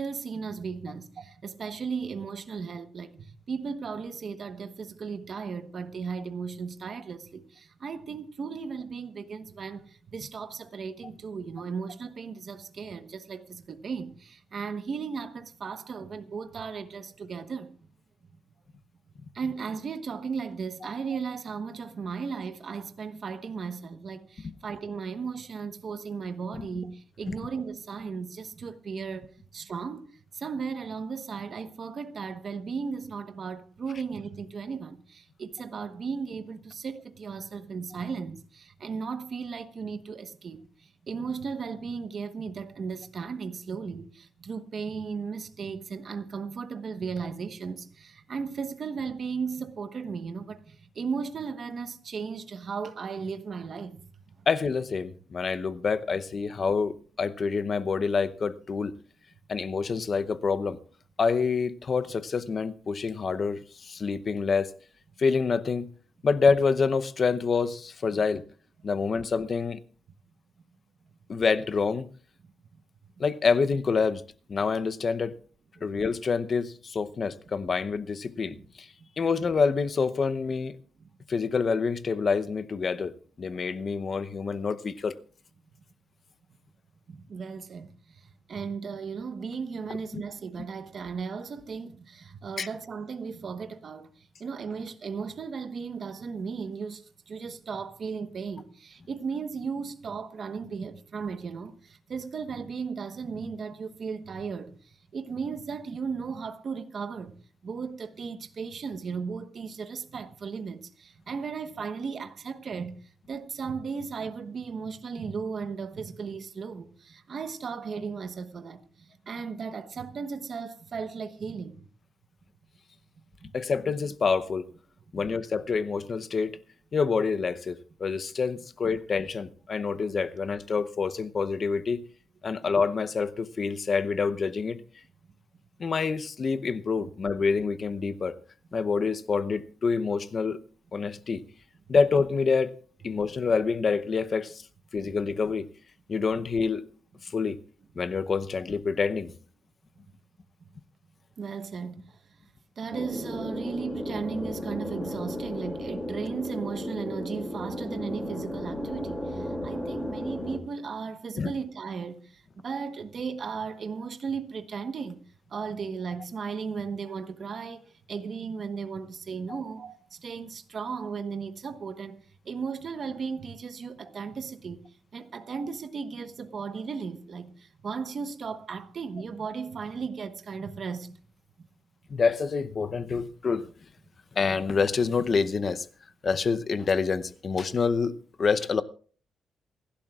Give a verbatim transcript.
seen as weakness, especially emotional help. Like people proudly say that they're physically tired, but they hide emotions tirelessly. I think truly well-being begins when we stop separating two. You know, emotional pain deserves care, just like physical pain, and healing happens faster when both are addressed together. And as we are talking like this, I realize how much of my life I spent fighting myself, like fighting my emotions, forcing my body, ignoring the signs just to appear strong. Somewhere along the side, I forgot that well being is not about proving anything to anyone. It's about being able to sit with yourself in silence and not feel like you need to escape. Emotional well being gave me that understanding slowly through pain, mistakes, and uncomfortable realizations. And physical well being supported me, you know, but emotional awareness changed how I live my life. I feel the same. When I look back, I see how I treated my body like a tool and emotions like a problem. I thought success meant pushing harder, sleeping less, feeling nothing, but that version of strength was fragile. The moment something went wrong, like everything collapsed. Now I understand that real strength is softness combined with discipline. Emotional well being softened me, physical well being stabilized me together. They made me more human, not weaker. Well said. And uh, you know, being human is messy, but I th- and I also think uh, that's something we forget about. You know, emo- emotional well-being doesn't mean you s- you just stop feeling pain. It means you stop running behi- from it. You know, physical well-being doesn't mean that you feel tired. It means that you know how to recover. Both the teach patience. You know, both teach the respect for limits. And when I finally accepted that some days I would be emotionally low and uh, physically slow, I stopped hating myself for that. And that acceptance itself felt like healing. Acceptance is powerful. When you accept your emotional state, your body relaxes. Resistance creates tension. I noticed that when I stopped forcing positivity and allowed myself to feel sad without judging it, my sleep improved, my breathing became deeper, my body responded to emotional honesty. That taught me that emotional well being directly affects physical recovery. You don't heal fully when you're constantly pretending. Well said. That is uh, really pretending is kind of exhausting. Like it drains emotional energy faster than any physical activity. I think many people are physically tired, but they are emotionally pretending all day, like smiling when they want to cry, agreeing when they want to say no, staying strong when they need support. And emotional well being teaches you authenticity, and authenticity gives the body relief. Like once you stop acting, your body finally gets kind of rest. That's such an important tru- truth. And rest is not laziness, rest is intelligence. Emotional rest allows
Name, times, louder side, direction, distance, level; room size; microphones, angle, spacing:
voice 1, 0.0-17.7 19.3-30.1 30.3-54.0 75.8-75.9 78.6-78.7 79.0-79.1 87.1-107.4 107.6-113.0 113.3-121.9 123.4-123.5 125.2-125.3 151.4-152.1 152.8-165.2 165.5-174.8 175.1-181.2, right 5 dB, 45° right, 1.1 m, -36 dB
voice 2, 54.5-58.9 59.5-60.8 61.2-64.7 65.2-65.9 66.2-68.4 68.8-69.8 71.3-72.1 73.2-74.2 74.5-75.3 75.8-78.9 79.2-80.8 81.3-85.2 90.1-90.2 92.6-92.7 123.5-124.7 125.1-126.6 126.9-132.0 132.4-134.8 135.8-138.3 138.7-140.6 140.9-141.4 141.9-142.8 143.0-144.6 144.9-145.7 146.1-146.8 147.2-147.6 148.0-149.3 161.4-161.5 169.5-169.6 182.1-183.7 184.4-185.9 186.2-188.8, left 5 dB, 40° left, 0.8 m, -27 dB
sound 1, 152.9-160.6, left 1 dB, 5° left, 2.7 m, -34 dB
28.0 x 11.5 x 2.4 m
cardioid pair, 130°, 0 cm